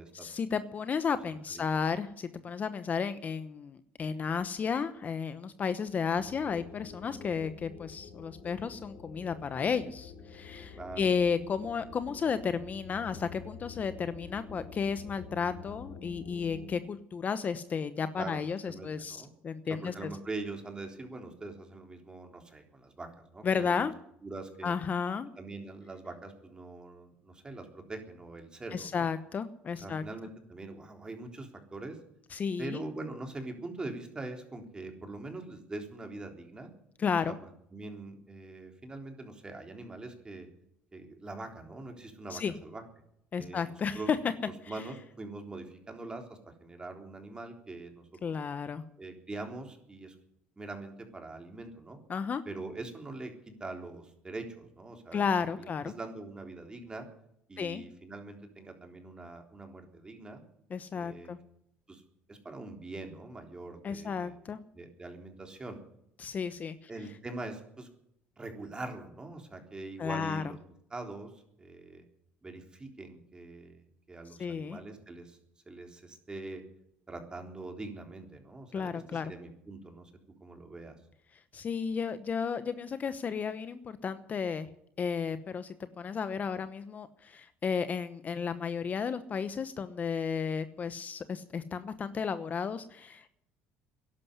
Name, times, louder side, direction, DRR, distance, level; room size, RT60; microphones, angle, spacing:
voice 1, 0.2-20.1 23.4-23.9 24.6-25.3 28.7-30.0 32.3-32.8 37.0-37.4 42.3-42.5 43.3-44.2 48.2-48.8 52.1-52.4 55.1-55.9 57.6-57.8 60.7-61.4 63.8-64.6 66.2-66.9 70.0-70.4 74.4-74.8 78.7-79.3 81.5-84.7 85.0-93.3, left 6 dB, 35° left, 12 dB, 1.0 m, -33 dB
sound 1, 6.2-16.7, left 5 dB, 70° left, 4.2 m, -48 dB
voice 2, 10.8-11.1 18.2-18.4 18.7-19.3 19.7-23.9 24.2-24.8 25.4-29.1 29.8-32.0 32.6-36.7 37.2-37.3 37.7-40.5 40.9-42.8 43.4-44.1 44.7-48.1 49.0-50.2 50.6-52.0 52.5-57.1 57.5-60.4 60.9-61.3 61.9-62.0 62.3-64.4 64.7-65.8 66.9-67.9 68.4-70.6 70.9-72.0 72.4-75.4 75.7-76.6 77.1-80.1 80.4-81.0, right 2 dB, 20° right, 4 dB, 3.7 m, -43 dB
13.0 x 11.5 x 9.7 m, 0.74 s
supercardioid pair, 100°, 4 cm